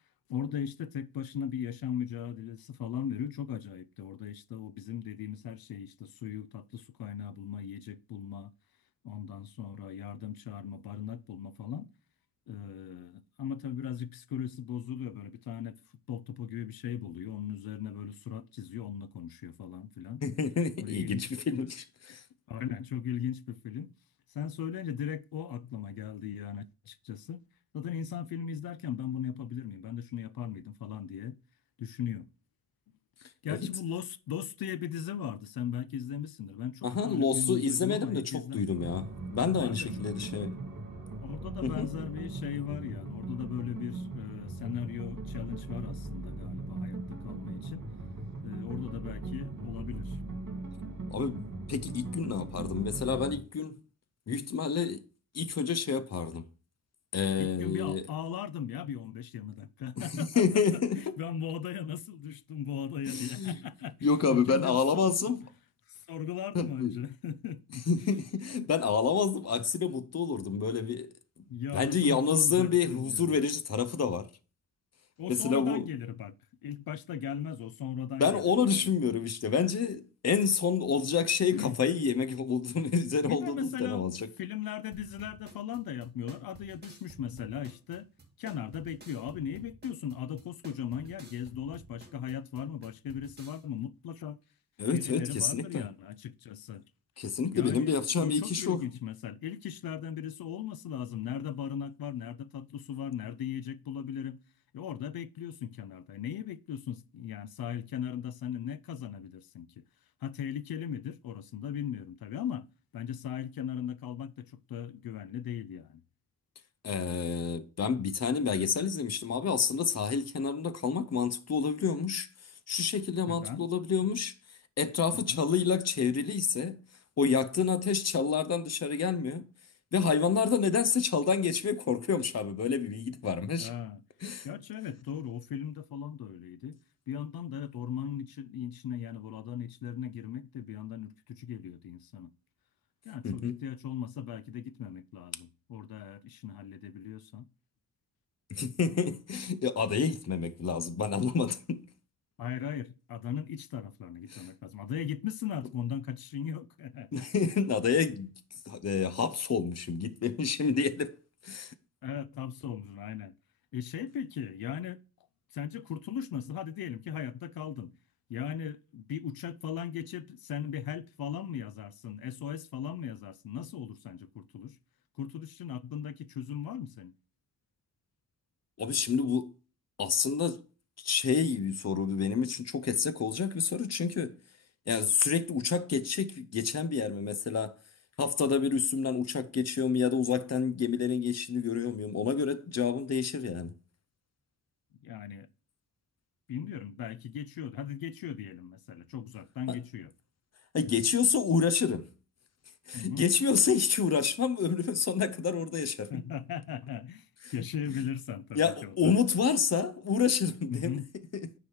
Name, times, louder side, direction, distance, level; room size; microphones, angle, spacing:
voice 1, 0.3-8.5 9.0-11.9 12.5-15.8 16.1-20.2 20.8-21.3 22.5-23.9 24.3-27.4 27.7-31.4 31.8-32.3 33.4-38.7 39.6-39.9 40.2-40.5 41.2-47.9 48.4-50.2 57.4-60.4 60.7-65.1 66.1-67.9 71.5-73.4 75.2-76.4 76.6-78.9 81.5-81.8 83.2-84.0 84.4-88.1 88.4-94.4 94.9-96.8 97.5-104.4 104.7-109.7 110.2-112.7 112.9-116.0 123.3-123.7 125.1-125.4 133.6-134.0 134.4-136.8 137.1-142.3 143.0-147.4 152.4-157.1 162.0-163.3 163.7-165.0 165.5-167.9 168.3-174.8 175.2-177.1 195.0-195.5 196.5-200.1 202.9-203.2 206.1-207.2 207.5-209.1 210.7-211.1, left 9 dB, 85° left, 0.5 m, -38 dB
voice 2, 20.2-22.2 33.5-33.7 36.8-40.5 41.6-41.9 51.1-53.8 54.3-55.0 55.3-56.5 57.1-58.1 60.0-61.2 63.1-63.6 64.0-65.4 66.5-66.9 67.9-71.1 71.7-74.3 75.3-75.9 78.2-84.3 94.8-95.9 97.2-98.9 116.8-122.3 122.7-124.3 124.8-126.8 127.2-129.5 129.9-133.7 134.2-134.5 143.2-143.6 148.5-151.8 154.3-154.5 157.1-158.4 158.7-161.2 161.4-161.7 178.8-179.5 180.0-180.6 181.0-184.4 184.9-187.7 188.2-193.7 199.7-199.8 200.7-202.1 202.9-206.2 208.6-210.9 211.3-211.5, left 6 dB, 45° left, 0.7 m, -29 dB
sound 1, 38.8-53.4, right 3 dB, 50° right, 2.4 m, -39 dB
sound 2, 84.9-93.6, right 2 dB, 30° right, 1.8 m, -53 dB
9.7 x 5.0 x 4.6 m
wide cardioid pair, 135°, 35 cm